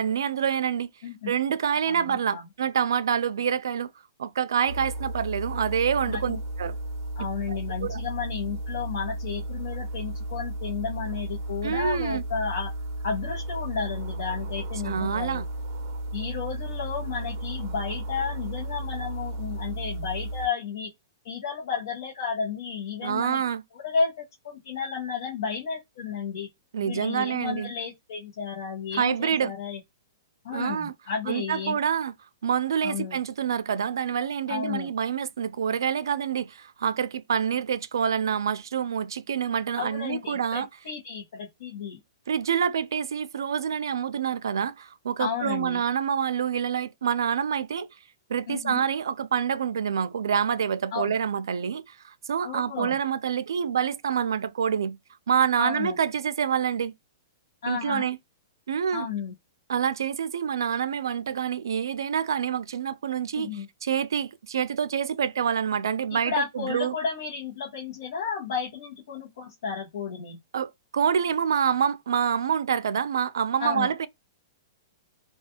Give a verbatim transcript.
అన్నీ అందులోయేనండి. హుహు. రెండు కాయలైనా పర్లా. ఆహా! ఆహ్, టమాటాలు, బీరకాయలు ఒక్క కాయ కాసినా పర్లేదు. అదే వండుకొని మన్ తింటారు. అవునండి. ఇప్పుడు మంచిగా మన ఇంట్లో మన చేతుల మీద పెంచుకొని తినడం అనేది కూడా హ్మ్. ఒక అ అదృష్టం ఉండాలండి దానికైతే నిజంగా. చాలా. ఈ రోజుల్లో మనకి బయట నిజంగా మనము హ్మ్, అంటే బయట ఇవి పిజ్జాలు, బర్గర్‌లే కాదండి. ఈవెన్ మనకి ఆ! కూరగాయలు తెచ్చుకొని తినాలన్నా గాని భయమేస్తుందండి. వీళ్ళు నిజంగానే ఏం అండి. మందులేసి పెంచారా? ఏం హైబ్రిడ్. చేశారా? ఆ! హ్మ్. అదే అంతా ఏం కూడా మందులేసి అవును. పెంచుతున్నారు కదా! దానివల్ల ఏంటంటే అవును. మనకి భయమేస్తుంది. కూరగాయలే కాదండి. ఆఖరికి పన్నీర్ తెచ్చుకోవాలన్నా, మష్రూము, చికెను, మటను అన్నీ అవునండి. కూడా ప్రతీది, ప్రతీది. ఫ్రిడ్జుల్లో పెట్టేసి ఫ్రోజన్ అని అమ్ముతున్నారు కదా! ఒకప్పుడు మా అవునండి. నానమ్మ వాళ్ళు ఇళ్ళలో అయితే మా నానమ్మ అయితే హుహు. ప్రతిసారి ఒక పండగుంటుంది మాకు గ్రామ దేవత అవును. పోలేరమ్మ తల్లి. సో, ఆ ఓహో! పోలేరమ్మ తల్లికి బలిస్తామనమాట కోడిని. మా నాన్నమ్మే అవును. కట్ చేసేసేవాళ్ళండి ఆహా! ఇంట్లోనే. హ్మ్. అవును. అలా చేసేసి మా నాన్నమ్మే వంట గాని, ఏదైనా కానీ మాకు చిన్నప్పటి నుంచి హుహు. చేతి చేతితో చేసి పెట్టేవాళ్ళనమాట. అంటే ఇప్పుడు బయట ఆ ఫుడ్లు కోళ్ళు కూడా మీరు ఇంట్లో పెంచేవా? బయట నుంచి కొనుక్కొస్తారా కోడిని? ఆహ్, కోడిలేమో మా అమ్మమ్ మా అమ్మ ఉంటారు కదా! మా అమ్మమ్మ అవును. వాళ్ళు పె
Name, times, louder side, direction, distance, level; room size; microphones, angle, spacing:
voice 1, 0.0-0.9 1.3-3.9 4.2-6.8 7.5-8.0 11.6-12.2 14.8-15.4 23.0-23.6 26.7-27.7 28.9-29.5 30.5-30.9 31.3-32.1 32.4-40.7 42.3-47.9 48.3-55.0 55.3-56.9 57.7-58.2 58.7-59.1 59.7-67.0 70.5-74.1, right 8 dB, 90° right, 0.4 m, -27 dB
voice 2, 1.9-2.4 6.1-6.4 7.2-12.7 13.0-15.4 16.1-20.9 21.2-23.4 23.8-24.1 24.4-26.5 26.8-29.8 30.4-31.8 32.8-33.2 34.5-34.9 39.8-42.0 45.2-45.8 48.5-48.8 50.9-51.1 52.4-53.0 55.6-56.0 57.6-58.1 58.9-59.3 63.4-63.7 66.3-70.4 73.6-73.9, left 6 dB, 70° left, 0.9 m, -32 dB
sound 1, 4.7-20.5, right 1 dB, 40° right, 0.6 m, -34 dB
2.4 x 2.3 x 2.8 m
hypercardioid pair, 155°, 2 cm